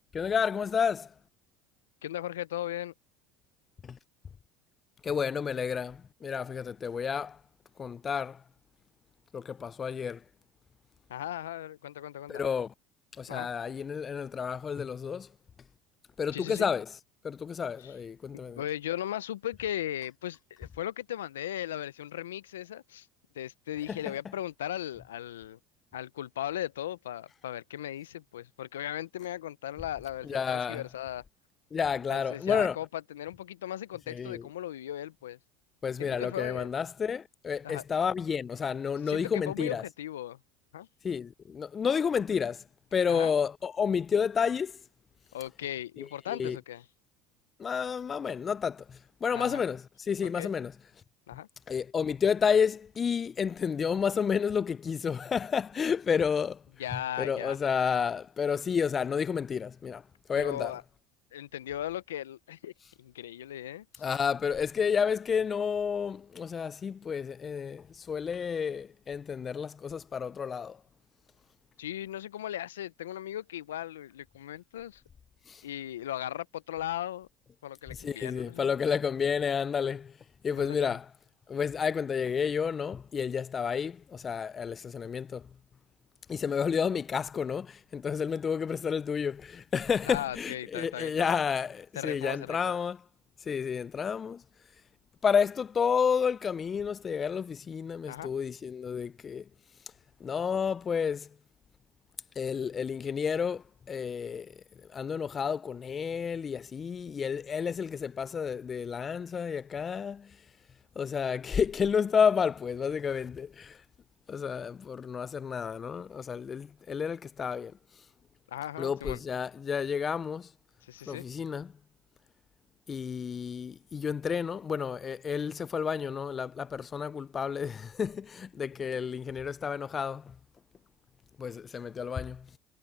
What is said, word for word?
¿Qué onda, Edgar? ¿Cómo estás? ¿Qué onda, Jorge? ¿Todo bien? Qué bueno, me alegra. Mira, fíjate, te voy a contar lo que pasó ayer. Ajá, ajá, a ver, cuenta, cuenta, cuenta. Pero, o Ajá. sea, ahí en el, en el trabajo, el de los dos. Pero Sí, tú sí, qué sí. sabes. Pero tú qué sabes. Ahí, cuéntame. Pues yo nomás supe que, pues, eh, fue lo que te mandé, la versión remix esa. Te, este, dije, le voy a preguntar al, al, al culpable de todo para ver qué me dice, pues, porque obviamente me va a contar la, la versión Ya, tergiversada. ya, claro. Entonces Bueno, ya, no. como para tener un poquito más de contexto de Sí. cómo lo vivió él, pues. Pues Siento mira, que lo que me fue, mandaste eh, ajá, estaba bien. O sea, no, no siento dijo que fue muy mentiras. objetivo. Ajá, Sí, no, no dijo mentiras, ajá, pero o- omitió detalles ok, ¿importantes y o qué? más, más o menos, no tanto. Bueno, más o Ajá, menos. Sí, sí, ok, más o menos. ajá, Eh, omitió detalles y entendió más o menos lo que quiso. Pero, ya, pero, o ya. sea, pero sí, o sea, no dijo mentiras. Mira, te voy a Pero contar. ah, entendió lo que él. Increíble, ¿eh? Ajá, pero es que ya ves que no, o sea, sí, pues eh, suele entender las cosas para otro lado. Sí, no sé cómo le hace. Tengo un amigo que igual le, le comentas y lo agarra por otro lado, por lo que le Sí, conviene. sí, para lo que le conviene, ándale. Y pues mira, pues ay, cuando llegué yo, ¿no? Y él ya estaba ahí, o sea, al estacionamiento. Y se me había olvidado mi casco, ¿no? Entonces él me tuvo que prestar el tuyo. Ah, ok, está, está Y, y bien. ya, Se sí, ya rifó, se rifó. entramos. Sí, sí, entramos. Para esto todo el camino hasta llegar a la oficina me Ajá, estuvo diciendo de que, no, pues el, el ingeniero eh, ando enojado con él y así, y él, él es el que se pasa de, de lanza y acá. O sea, que, que él no estaba mal, pues, básicamente. O sea, por no hacer nada, ¿no? O sea, él, él era el que estaba bien. ajá, ajá, Luego, pues Simón. ya, ya llegamos Sí, sí, a la sí. oficina y, y yo entré, ¿no? Bueno, e- él se fue al baño, ¿no? La, la persona culpable de que el ingeniero estaba enojado, pues se metió al baño.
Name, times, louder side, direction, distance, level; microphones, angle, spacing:
voice 1, 0.1-1.1 3.8-4.0 5.0-7.4 7.8-8.4 9.3-10.2 12.3-12.7 13.2-15.3 16.2-17.0 17.2-18.6 23.9-24.1 30.2-30.8 31.7-32.8 34.1-34.5 35.8-39.8 41.0-42.6 42.9-44.8 46.0-46.6 47.6-50.7 51.7-56.6 56.9-60.0 60.3-60.7 64.0-70.8 75.5-75.6 77.9-80.2 80.4-81.1 81.5-85.5 86.3-93.0 93.4-94.4 95.2-99.5 100.2-101.3 102.4-110.4 111.0-113.8 114.3-117.8 118.8-120.5 121.1-121.7 122.9-130.4 131.4-132.5, left 6 dB, 35° left, 0.6 m, -31 dB
voice 2, 2.0-2.9 11.1-12.4 13.3-13.5 16.3-16.7 17.8-17.9 18.3-23.1 23.4-25.6 25.9-31.2 32.1-35.4 36.0-36.7 37.6-37.8 39.1-40.4 40.7-40.9 43.1-43.4 45.3-46.8 49.3-49.6 50.3-50.5 51.3-51.5 56.8-57.6 60.4-60.8 61.3-62.7 63.0-63.8 71.8-75.0 75.6-77.3 77.6-78.7 80.5-81.0 90.1-91.4 92.0-92.7 98.1-98.3 118.5-119.2 120.8-121.2, left 12 dB, 85° left, 0.6 m, -37 dB
hypercardioid pair, 75°, 0 cm